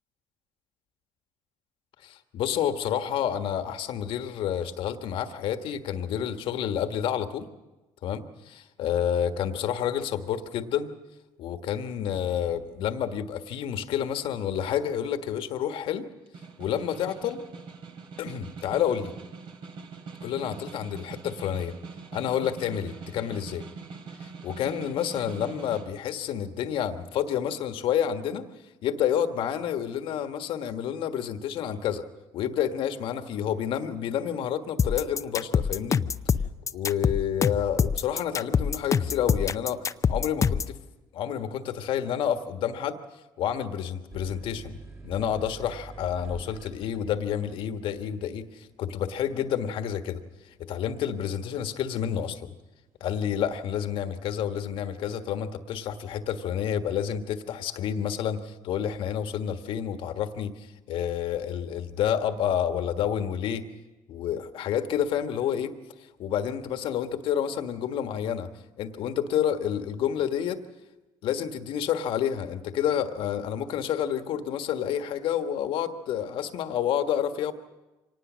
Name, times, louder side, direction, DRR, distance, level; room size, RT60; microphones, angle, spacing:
voice 1, 2.0-7.5 8.0-10.9 11.4-16.1 16.6-17.4 18.2-19.1 20.2-21.7 22.1-23.7 24.2-28.5 28.8-32.0 32.3-36.0 36.7-40.8 41.1-43.0 43.4-44.8 45.0-50.2 50.7-52.5 53.0-63.7 64.1-65.8 66.2-68.5 68.8-70.6 71.2-77.5, left 9 dB, 65° left, 8 dB, 1.5 m, -29 dB
Snare drum, 16.1-25.9, right 4 dB, 65° right, 3.1 m, -43 dB
sound 1, 34.8-40.8, left 6 dB, 35° left, 0.6 m, -25 dB
sound 2, 44.1-51.4 51.8-52.5, right 3 dB, 30° right, 2.7 m, -46 dB
25.0 x 19.0 x 6.3 m, 1.1 s
supercardioid pair, 85°, 9 cm